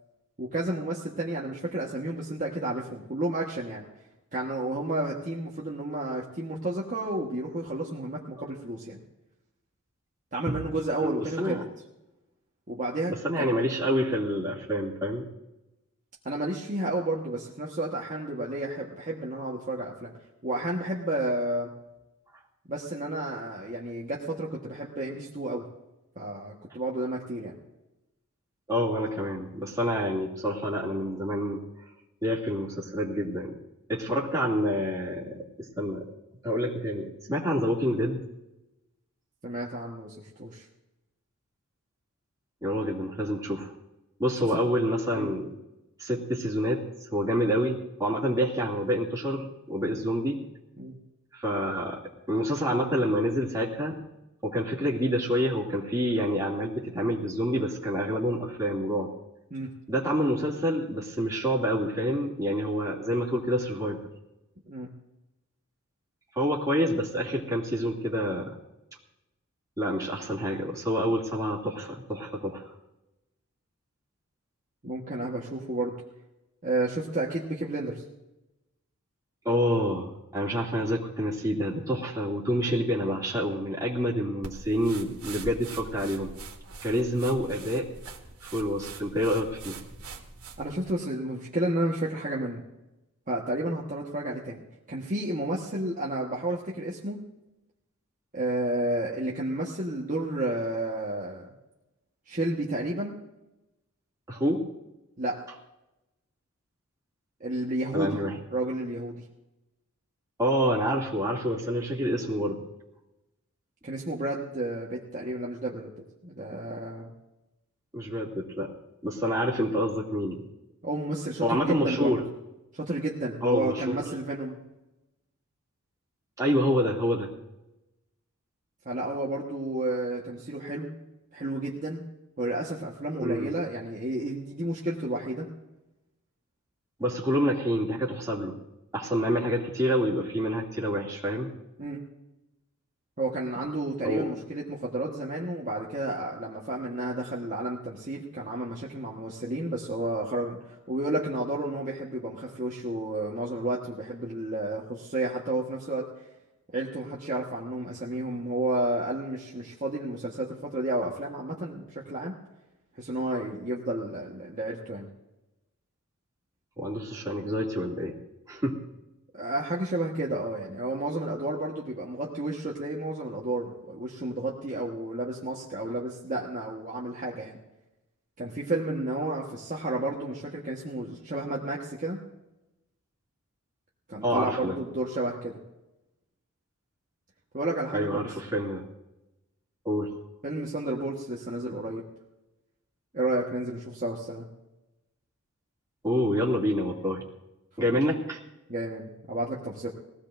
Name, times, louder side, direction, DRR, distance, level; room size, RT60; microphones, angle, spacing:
voice 1, 0.4-3.8 4.3-9.0 10.3-11.6 12.7-13.5 16.2-20.1 20.4-21.7 22.7-25.7 26.2-27.6 39.4-40.6 45.1-45.3 49.9-50.0 50.8-50.9 59.5-59.7 64.7-64.9 74.8-75.9 76.6-78.0 90.6-92.6 93.3-94.6 94.9-97.2 98.3-101.5 102.3-103.1 105.2-105.4 107.4-108.2 108.5-109.2 113.8-115.9 116.2-117.1 120.8-122.1 122.7-124.6 128.8-130.9 131.3-132.0 132.4-135.5 141.8-142.0 143.2-156.1 156.7-162.3 163.0-165.1 169.3-177.6 178.4-182.2 184.1-185.6 187.5-188.1 190.4-192.0 193.1-194.5 198.7-199.9, right 1 dB, 35° right, -3 dB, 1.4 m, -31 dB
voice 2, 11.0-11.6 13.1-15.3 28.7-31.6 32.2-33.6 33.9-36.1 36.4-38.2 42.6-43.7 44.2-45.5 46.0-46.8 47.1-50.4 51.3-52.0 52.3-54.0 54.4-59.1 59.9-64.0 66.4-68.5 69.8-72.6 79.4-86.3 86.8-87.9 88.4-89.8 104.3-104.7 107.9-108.3 110.4-112.6 117.9-118.7 119.0-120.5 121.4-122.2 123.4-124.0 126.4-127.3 133.2-133.5 137.0-138.5 138.9-141.5 144.0-144.3 166.8-168.2 168.5-168.8 184.2-184.7 187.9-188.8 189.8-190.1 196.0-197.2 197.8-198.4, equal, 15° right, -5 dB, 2.5 m, -27 dB
sound 1, 84.4-90.9, right 4 dB, 75° right, 1.8 m, -43 dB
21.0 x 16.0 x 2.6 m, 0.94 s
head